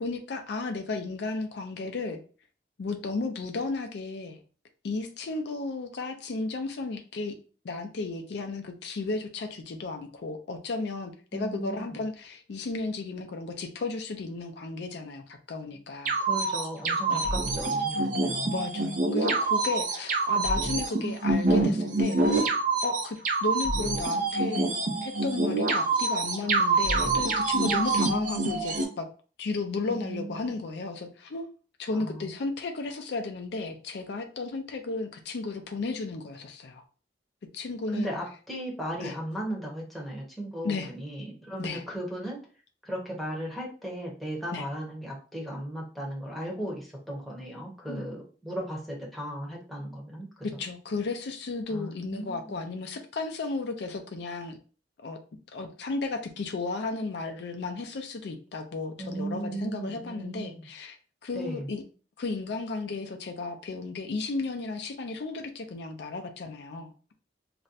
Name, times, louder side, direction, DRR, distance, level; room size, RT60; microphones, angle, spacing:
voice 1, 0.0-2.2 2.8-4.4 4.8-7.4 7.6-16.1 17.1-17.3 18.4-22.2 22.8-24.7 25.0-29.1 29.4-31.5 31.8-36.8 37.5-38.1 39.0-39.2 40.6-40.9 41.6-41.8 44.5-44.6 47.9-48.0 50.4-54.6 55.0-55.2 55.5-61.0 61.2-61.8 62.2-66.9, left 3 dB, 70° left, 5 dB, 0.4 m, -34 dB
voice 2, 11.3-11.9 15.7-15.8 16.2-18.5 29.8-30.5 31.9-32.3 37.9-42.4 42.8-50.6 51.7-52.6 59.0-60.7 61.3-61.7, right 1 dB, ahead, -4 dB, 0.9 m, -36 dB
sound 1, 16.1-28.8, right 3 dB, 50° right, 0.6 m, -26 dB
2.5 x 2.1 x 3.9 m, 0.38 s
head